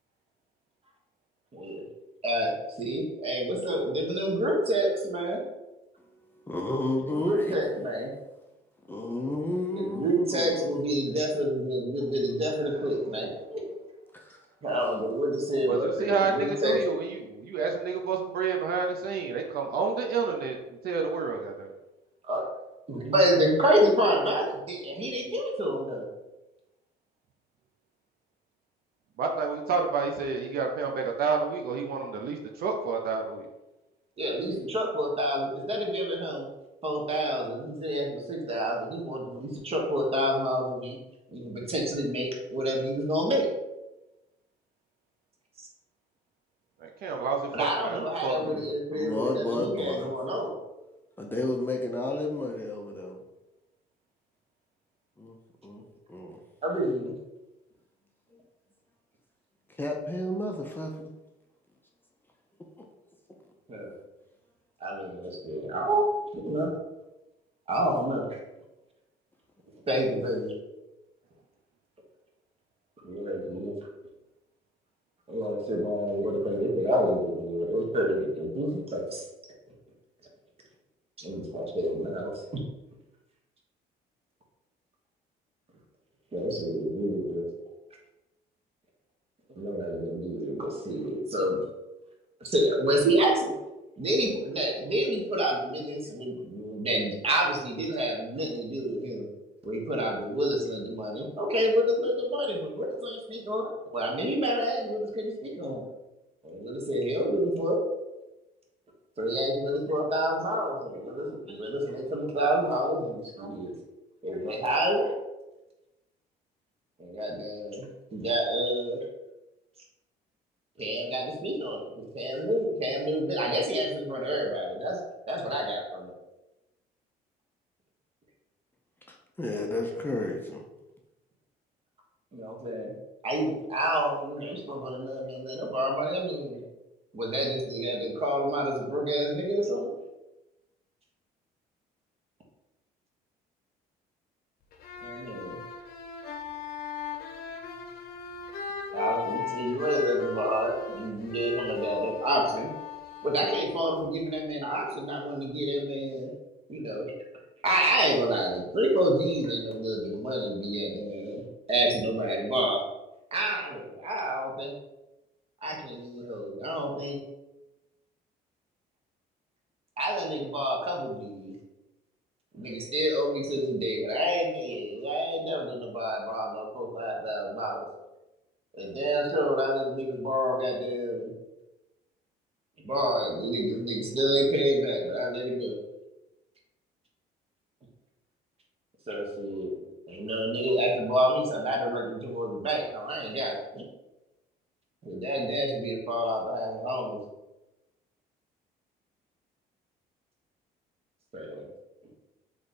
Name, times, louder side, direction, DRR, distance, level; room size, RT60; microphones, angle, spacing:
voice 1, 1.5-1.8 2.2-5.4 7.2-8.1 9.7-13.7 14.6-16.8 22.3-22.4 22.9-26.1 34.2-36.5 36.8-41.0 41.3-43.5 47.5-50.5 56.6-57.2 63.7-63.9 64.8-66.7 67.7-68.4 69.9-70.5 73.0-73.7 75.3-79.2 81.2-82.4 86.3-87.4 89.5-91.6 92.4-93.5 94.0-99.3 99.6-105.8 106.4-107.8 109.2-113.7 114.2-115.1 117.0-119.0 120.8-125.0 125.3-126.1 132.3-132.9 133.2-136.6 137.1-139.9 145.0-145.6 148.9-152.7 153.2-156.3 156.7-157.1 157.6-162.8 163.3-164.8 165.6-167.2 170.0-171.5 172.5-177.8 178.7-181.3 182.8-185.8 189.1-189.7 190.1-193.8 195.0-197.2 201.3-201.7, equal, 35° right, 0 dB, 1.3 m, -29 dB
voice 2, 6.3-7.5 8.9-10.6 14.1-14.4 48.4-48.6 48.9-50.1 51.2-53.2 55.2-55.4 55.6-55.8 56.1-56.4 59.8-61.1 129.1-130.6, left 1 dB, 10° left, 0 dB, 0.6 m, -32 dB
voice 3, 15.7-20.6 20.8-21.7 29.2-33.5 46.8-48.4, right 5 dB, 65° right, 2 dB, 0.6 m, -29 dB
sound 1, 144.7-154.5, left 6 dB, 65° left, 0.7 m, -37 dB
3.4 x 3.2 x 4.1 m, 0.99 s
cardioid pair, 110°, 17 cm